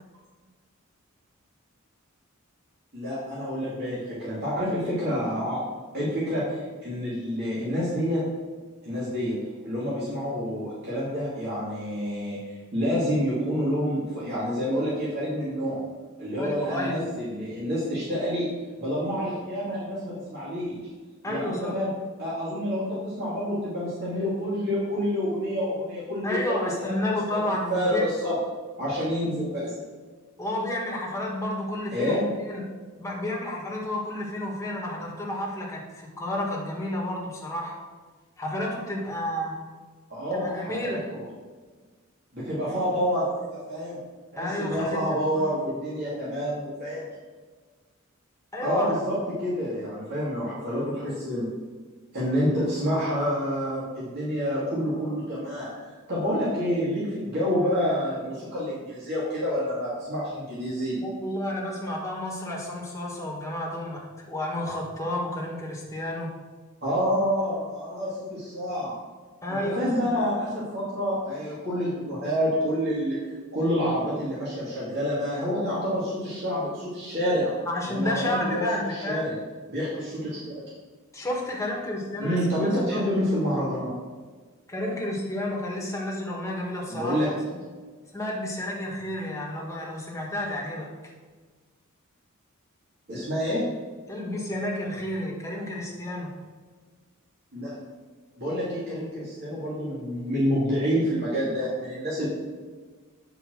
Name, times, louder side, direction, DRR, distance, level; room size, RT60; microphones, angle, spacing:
voice 1, 2.9-5.6 5.9-8.2 8.8-9.3 9.6-15.8 16.2-18.5 18.8-20.8 21.3-21.9 22.2-26.4 26.6-26.7 27.7-28.3 28.8-29.7 31.9-32.2 40.1-41.3 42.3-44.0 44.3-47.1 48.6-51.5 52.1-55.7 56.1-61.0 66.8-68.9 69.5-73.2 73.5-77.5 77.9-78.6 78.9-79.3 79.7-80.6 82.2-83.9 86.9-87.3 93.1-93.6 97.5-97.7 98.4-102.3, equal, 50° right, -9 dB, 2.6 m, -28 dB
voice 2, 16.4-17.0 21.2-21.8 26.2-28.0 30.4-32.7 33.0-37.8 38.4-39.7 40.4-41.1 44.4-45.0 45.3-45.4 48.5-48.9 61.0-66.4 69.4-70.1 77.7-79.2 81.1-83.0 84.7-87.6 88.1-90.9 94.1-96.4, left 1 dB, 15° left, -2 dB, 1.7 m, -31 dB
9.5 x 4.9 x 6.3 m, 1.4 s
head